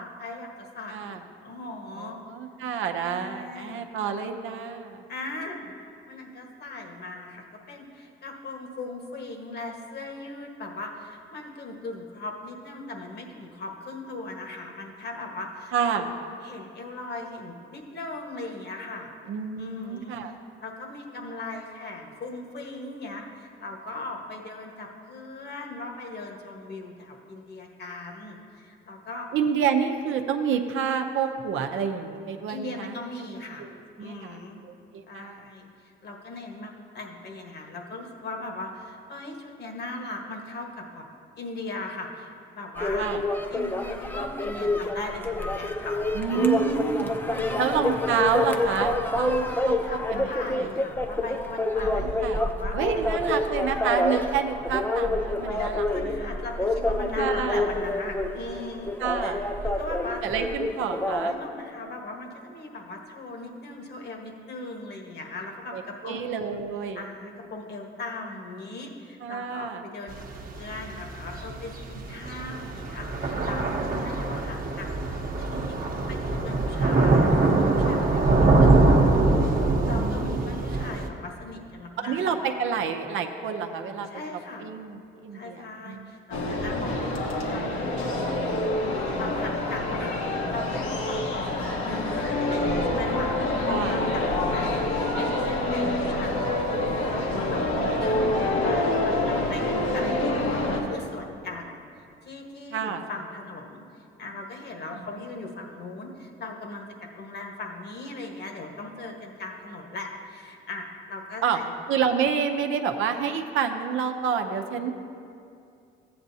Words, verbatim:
ใครอยากจะสั่งค่ะโอ้โฮอ๋อค่ะได้อาต่อเลยจ้ะอาวันนั้นก็ใส่มาค่ะก็เป็นกระโปรงฟรุ้งฟริ้งและเสื้อยืดแบบว่ามันกึ่งๆคร็อปนิดหนึ่งแต่มันไม่ถึงคร็อปครึ่งตัวนะคะมันแค่แบบว่าค่ะเห็นเอวลอยเห็นนิดหนึ่งอะไรอย่างเงี้ยค่ะอือืมมค่ะแล้วก็มีกำไรแขนฟรุ้งฟริ้งเงี้ยเราก็ออกไปเดินกับเพื่อนว่าไปเดินชมวิวแถวอินเดียกันแล้วก็ อินเดียนี่คือต้องมีผ้าโพกหัวอะไรอย่างงี้ไปด้วยอินเดียไหมคะไม่ต้องมีค่ะ ใช่ไหมอืคะมโอเคใช่ได้เราก็เน้นแบบแต่งไปอย่างงั้นเราก็รู้สึกว่าแบบว่าเฮ้ยชุดเนี้ยน่ารักมันเข้ากับแบบอินเดียอะค่ะแบบว่าที่ที่เรียนจำได้เลยใช่ไหมแบบเขาอืมแล้วรองเท้าล่ะคะรองเท้าเป็นผ้าค่ะไปวันงานค่ะหรือว่าเฮ้ยน่ารักเลยนะคะนึกแค่นึกภาพตามแล้วมันน่ารักเลยค่ะเราก็คิดว่ามันน่ารักแหละวันนั้นน่ะอืมค่ะก็แบบว่า เกิดอะไรขึ้นต่อคะนึกออกไหมคะแบบว่ามันก็จะมีแบบว่าโชว์นิดหนึ่งโชว์เอวนิดหนึ่งอะไรอย่างเงี้ยแล้วก็แบบเซ็กซีกระโปรงเลยอากระโปรงเอวต่ำอย่างงี้ค่เราก็ออกไปะเดินกับเพื่อนแบบว่าก็ไปกินข้าวอย่างงี้ค่ะแล้วเราก็จะอยู่หลังจากที่ไปกับเพื่อนผู้ชายผู้ชายคนนี้ก็เป็นเพื่อนเราก็มีเพื่อนผู้ชายแบบว่าสนิทกันอ๋อนี่เรามากๆ ไปกันหลายหลายคนเหรอคะเวลาไปใช่ค่ะ ช็อปปิงที่อินเดียใช่ๆเราก็นั่งเราหันกลับเราก็มีความรู้สึกว่าเออใช่ไหมคะพอเรากลับไปเป็นเป็นผู้ชายคนนี้เราก็เดินไปอะไรที่มันคือสวนกันที่ที่อค่ะยู่ฝั่งถนนอาเราก็เห็นแล้วเขายืนอยู่ฝั่งนู้นเรากำลังจะกลับโรงแรมฝั่งนี้อะไรอย่างเงี้ยเดี๋ยวต้องเจอกันกลางถนนแหละอาเราก็อ้อใส่ คือเราไม่ไม่ได้แบบว่าให้อีกฝั่งหนึ่งรอก่อนเดี๋ยวฉัน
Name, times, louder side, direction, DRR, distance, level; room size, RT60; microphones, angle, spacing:
voice 1, 0.0-2.2 3.0-3.8 5.1-5.7 6.1-16.1 16.4-19.1 19.6-29.3 32.5-33.6 34.0-34.6 35.1-41.0 41.4-43.1 43.5-48.0 49.2-53.2 55.4-58.9 59.2-59.4 59.6-60.2 61.2-66.2 66.9-79.2 79.9-82.5 84.1-84.7 85.3-101.8 102.2-106.8 107.1-111.7, left 2 dB, 55° left, 1 dB, 1.4 m, -39 dB
voice 2, 2.0-5.0 15.7-16.1 19.3-20.3 29.3-32.9 34.0-34.4 34.7-35.4 43.0-43.2 46.1-47.1 47.6-50.7 51.8-52.5 52.7-55.8 57.2-57.7 59.0-59.4 60.2-61.3 65.7-67.0 69.2-69.8 79.9-80.3 80.7-80.9 82.0-84.1 84.6-86.1 93.7-94.0 102.7-103.1 104.9-105.1 111.4-111.6 111.9-114.9, right 7 dB, 80° right, 5 dB, 0.7 m, -28 dB
sound 1, 42.8-61.3, left 2 dB, 10° left, 0.6 m, -27 dB
Thunder / Rain, 70.1-81.1, right 2 dB, 45° right, 1.0 m, -23 dB
piano floor at mall (mono), 86.3-100.8, left 1 dB, 85° left, 1.5 m, -26 dB
14.0 x 8.6 x 2.7 m, 2.5 s
cardioid pair, 90°, 20 cm